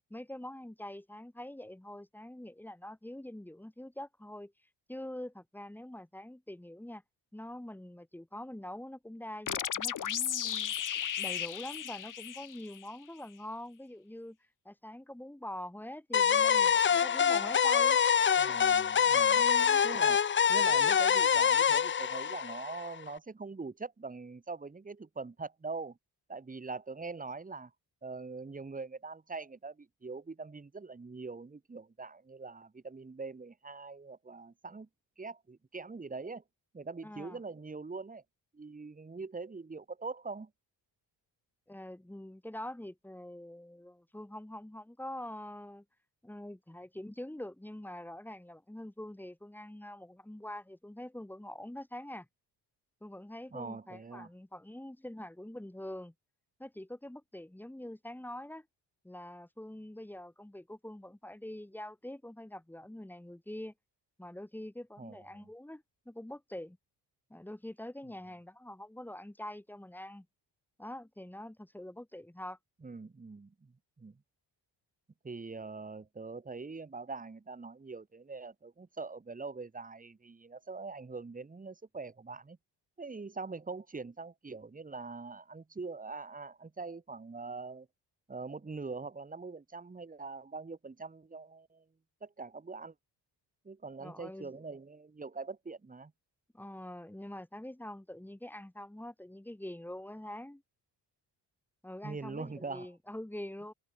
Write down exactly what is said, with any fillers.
mấy cái món ăn chay sáng thấy vậy thôi, sáng nghĩ là nó thiếu dinh dưỡng, nó thiếu chất thôi, chứ thật ra nếu mà sáng tìm hiểu nha, nó mình mà chịu khó mình nấu nó cũng đa dạng, nó cũng đầy đủ lắm, và nó cũng có nhiều món rất là ngon. Ví dụ như là sáng có bún bò Huế thì bên đây người ta cũng có bún bò Huế chay. Ừm, ừm. Nhưng mà nhưng mà những cái vị giả như thế thì tớ thấy là nó nó sẽ không đủ chất bằng so với những cái thực phẩm thật đâu. Tại vì là tớ nghe nói là ờ, nhiều người người ta ăn chay người ta bị thiếu vitamin rất là nhiều, như kiểu dạng như là vitamin B mười hai hoặc là sẵn kép kẽm gì đấy ấy. Người ta bị thiếu rất À, là nhiều luôn ấy. Thì như thế thì liệu có tốt không? ờ, ừm, cái đó thì ờ, Phương không không không có ờ, thể kiểm chứng được, nhưng mà rõ ràng là bản thân Phương thì Phương ăn ờ, một năm qua thì Phương thấy Phương vẫn ổn đó sáng à. Phương vẫn thấy Phương Ờ khỏe thế à. mạnh, vẫn sinh hoạt vẫn bình thường. Nó chỉ có cái bất tiện giống như sáng nói đó, là Phương bây giờ công việc của Phương vẫn phải đi giao tiếp, vẫn phải gặp gỡ người này người kia, mà đôi khi cái Ồ. vấn đề ăn uống á nó cũng bất tiện. À, đôi khi tới cái nhà hàng đó họ không có đồ ăn chay cho mình ăn, đó thì nó thật sự là bất tiện thật. Ừ, ừ, ừ. Thì ờ, tớ thấy báo đài người ta nói nhiều thế nên là tớ cũng sợ về lâu về dài thì nó sẽ ảnh hưởng đến sức khỏe của bạn ấy. Thế thì sao mình không chuyển sang kiểu như là ăn trưa à, à, ăn chay khoảng ờ, ờ, một nửa hoặc là năm mươi phần trăm hay là bao nhiêu phần trăm trong tất cả các bữa ăn, chứ còn ăn chay Rồi. trường cái này nhiều cái bất tiện mà. Ờ, nhưng mà sáng biết xong tự nhiên cái ăn xong á tự nhiên cái ghiền luôn á sáng. Ừ, ăn Nghiền xong cái luôn giờ cả. ghiền, ừ ghiền luôn.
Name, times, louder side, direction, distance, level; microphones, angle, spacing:
voice 1, 0.1-4.5 4.9-7.0 7.3-10.7 11.2-14.4 14.7-18.0 19.4-19.8 37.0-37.4 41.7-45.8 46.2-52.3 53.0-56.1 56.6-58.7 59.0-63.7 64.2-66.8 67.3-70.3 70.8-72.6 94.0-94.6 96.5-100.6 101.8-103.7, left 1 dB, 5° left, 3.5 m, -45 dB
sound 1, 9.5-13.0, left 9 dB, 45° left, 1.5 m, -35 dB
sound 2, 16.1-23.1, left 7 dB, 25° left, 0.6 m, -25 dB
voice 2, 18.4-19.4 19.8-26.0 26.3-27.7 28.0-34.9 35.2-36.4 36.7-38.2 38.5-40.5 53.5-54.3 65.0-65.5 72.8-73.7 74.0-74.2 75.2-82.6 83.0-87.9 88.3-91.8 92.2-92.9 93.7-96.1 102.0-102.9, right 4 dB, 20° right, 3.7 m, -43 dB
cardioid pair, 160°, 44 cm